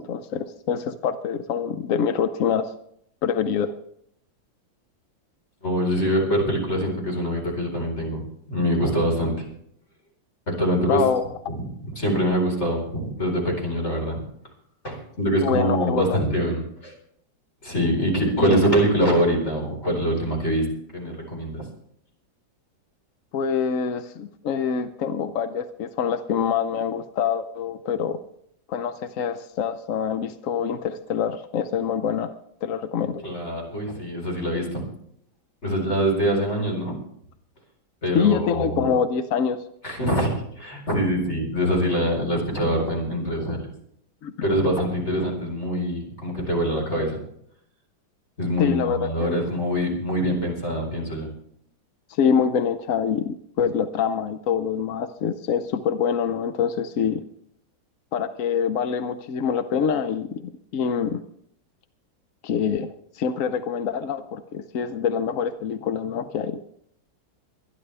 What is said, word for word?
Entonces, esa es parte son de mis rutinas preferidas. No, yo sí ver películas siento que es un hábito que yo también tengo. Me gusta bastante. Actualmente pues No, siempre me ha gustado desde pequeño, la verdad. Siento que es bueno, qué como bueno. bastante bueno. Sí, ¿y qué- cuál es tu película favorita o cuál es la última que viste que me recomiendas? Pues eh, tengo varias que son las que más me han gustado, pero pues no sé si has, has, ah, visto Interstellar, esa es muy buena, te la recomiendo. La... Uy, sí, esa sí la he visto. Esa ya desde hace años, ¿no? Sí, ya tiene Pero... como diez años. Sí, sí, sí, sí, de esa sí la, la he escuchado harto en, en redes sociales. Pero es bastante interesante, es muy... como que te vuela la cabeza. Es muy Sí, la verdad que innovadora, es muy, muy bien pensada, pienso yo. sí, muy bien hecha y pues la trama y todo lo demás es es súper bueno, ¿no? Entonces sí, para que vale muchísimo la pena y, y que siempre recomendarla porque sí es de las mejores películas, ¿no? que hay.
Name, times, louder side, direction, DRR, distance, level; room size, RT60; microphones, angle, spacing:
voice 1, 0.0-2.7 3.2-3.7 10.9-11.3 15.4-16.2 18.4-18.6 23.3-28.2 28.7-32.3 32.6-33.2 38.1-39.6 44.2-44.5 48.6-49.4 52.1-57.2 58.1-61.2 62.4-62.9 63.1-66.6, left 7 dB, 65° left, 10 dB, 0.8 m, -25 dB
voice 2, 5.6-9.4 10.5-11.0 11.5-11.6 12.0-14.2 14.8-16.9 17.6-20.7 20.9-21.7 33.2-34.9 35.6-37.0 38.0-38.9 39.8-40.3 40.6-43.7 44.4-47.2 48.4-51.3, equal, 35° left, 0 dB, 4.6 m, -24 dB
23.0 x 11.0 x 3.4 m, 0.69 s
omnidirectional pair, 2.1 m